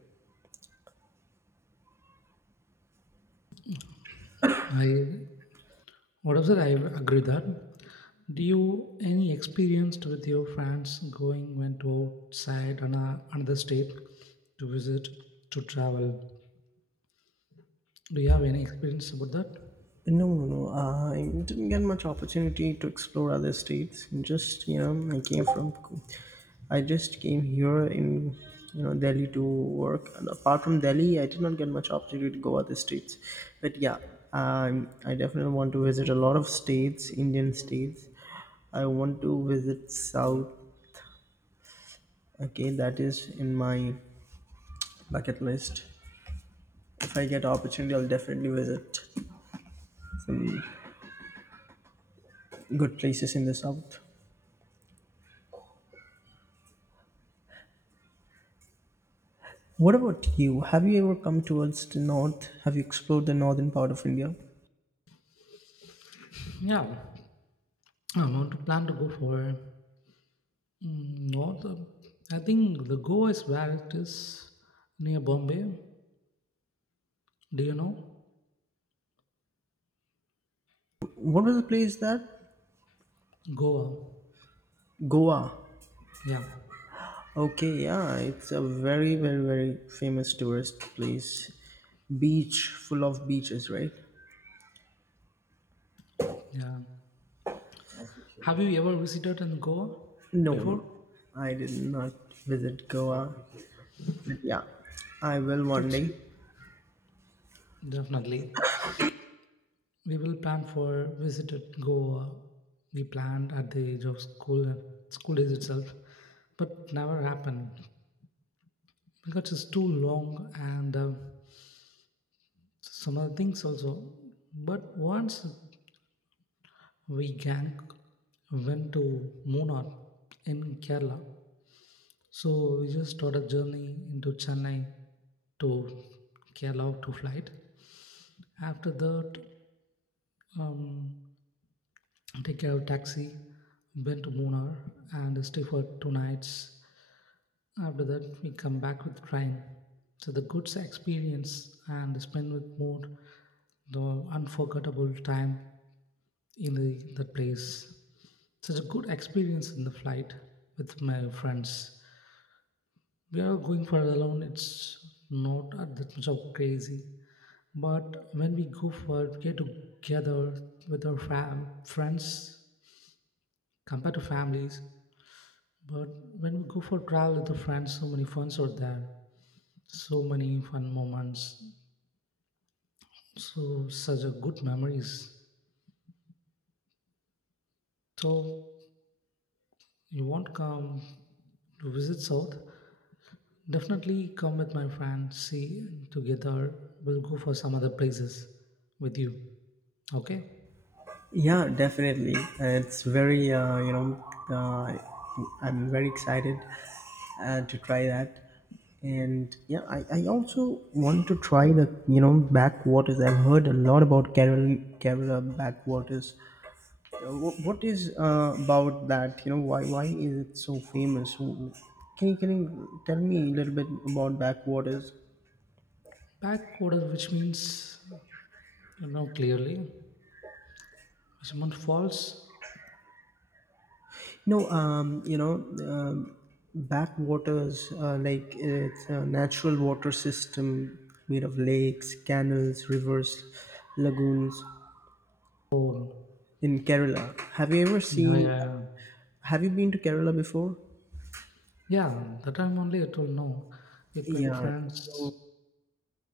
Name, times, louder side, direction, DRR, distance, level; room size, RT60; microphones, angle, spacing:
voice 1, 3.7-4.3 4.7-5.2 6.2-13.9 14.2-14.3 14.6-15.1 15.5-16.2 18.1-19.5 65.5-67.2 68.1-69.6 70.8-71.9 72.3-74.5 75.0-75.8 77.5-78.0 83.4-84.0 86.2-86.5 96.5-96.9 98.1-100.0 100.4-100.8 104.0-104.4 105.7-106.0 107.8-108.5 108.8-109.0 110.1-112.4 112.9-114.8 115.2-117.9 119.2-121.2 121.5-121.8 122.8-125.5 126.8-127.7 128.5-129.9 130.5-131.2 132.3-134.9 135.6-136.0 136.6-137.5 137.9-138.3 138.6-139.5 140.5-141.1 142.3-143.3 143.9-146.7 147.8-149.6 150.2-153.4 153.9-155.6 156.6-157.9 158.6-160.4 160.8-161.9 163.3-165.0 165.3-167.0 167.7-169.7 170.0-170.6 170.9-172.6 173.9-174.8 175.3-175.5 175.8-179.1 179.9-181.7 183.4-185.3 188.2-188.5 190.1-191.1 191.8-192.6 193.3-193.4 193.7-198.4 199.0-199.3 200.1-200.4 226.4-228.2 229.0-229.9 231.4-232.3 245.7-246.1 248.1-248.9 251.9-255.3, left 2 dB, 90° left, 9 dB, 1.7 m, -31 dB
voice 2, 4.4-4.7 20.1-26.4 26.7-34.0 34.3-40.5 40.9-41.1 41.7-42.0 42.4-44.0 44.8-45.9 46.3-46.4 47.0-49.6 50.0-51.6 52.5-54.0 55.5-55.6 55.9-56.0 57.5-57.6 59.4-64.4 81.0-82.2 85.0-85.6 86.1-91.8 92.1-93.9 94.2-94.6 96.2-96.4 97.5-97.6 97.9-98.1 98.4-98.5 100.3-100.8 101.3-102.1 102.5-103.7 104.3-106.1 106.6-106.7 108.5-109.1 201.0-208.3 209.0-216.7 217.1-225.1 228.1-228.6 230.4-230.6 232.6-233.0 234.1-236.3 236.7-241.0 241.3-244.9 246.6-248.5 249.0-249.1 249.4-250.8 251.3-251.5 254.3-254.7 255.1-255.3, right 1 dB, 15° right, 13 dB, 0.7 m, -28 dB
29.5 x 28.0 x 4.7 m, 1.0 s
head